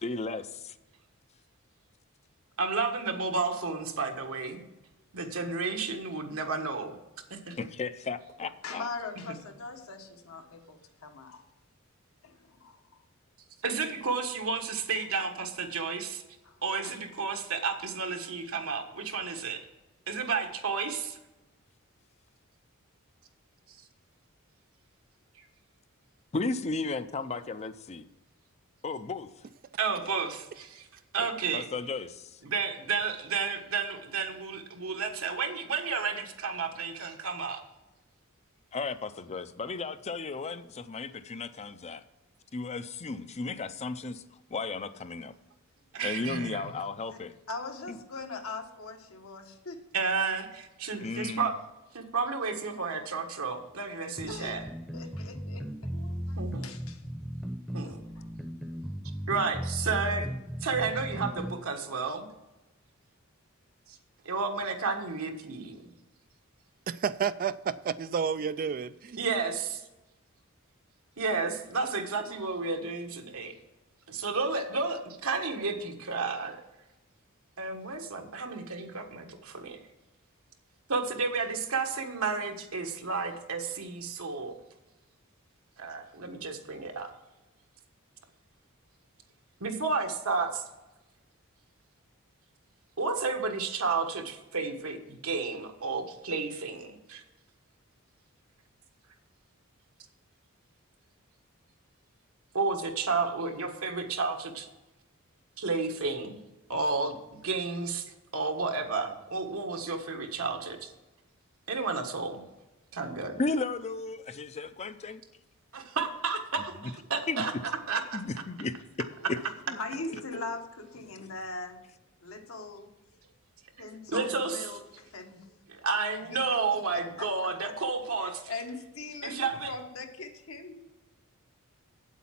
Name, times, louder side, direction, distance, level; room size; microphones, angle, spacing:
voice 1, 0.0-0.8 7.6-8.9 26.3-28.1 28.8-29.3 31.2-32.4 38.7-42.0 42.5-44.2 44.5-45.3 46.0-47.4 47.9-48.0 51.0-51.5 113.4-115.2 117.3-117.5 118.1-119.4 119.7-119.8, left 3 dB, 30° left, 0.5 m, -35 dB
voice 2, 2.6-4.6 5.1-6.9 7.3-7.6 13.6-16.2 16.6-19.6 20.1-21.2 29.8-30.9 31.1-31.6 32.4-37.6 45.9-46.7 49.9-51.5 51.9-54.6 56.4-56.7 57.7-58.0 59.3-60.3 60.6-62.3 64.2-65.9 69.2-69.8 71.2-73.5 74.1-76.6 77.6-79.8 80.9-84.5 85.8-87.1 89.6-90.6 93.0-97.2 102.5-104.7 105.6-106.4 106.7-107.2 107.4-108.1 108.3-110.9 111.7-112.4 112.9-113.4 115.7-118.2 124.1-124.7 125.7-128.4 129.2-129.7, right 4 dB, 80° right, 1.4 m, -31 dB
voice 3, 8.6-11.5 12.2-12.8 15.2-15.3 16.4-17.0 47.1-47.2 47.5-49.8 50.9-51.0 54.3-54.6 54.9-57.0 57.5-58.3 106.8-106.9 119.2-119.3 119.8-121.8 122.2-122.9 123.8-125.6 126.3-127.3 128.2-131.0, left 3 dB, 75° left, 1.3 m, -41 dB
sound 1, 54.2-61.6, equal, ahead, 0.8 m, -36 dB
voice 4, 66.9-69.2, right 7 dB, 40° right, 0.3 m, -31 dB
8.5 x 8.2 x 5.8 m
head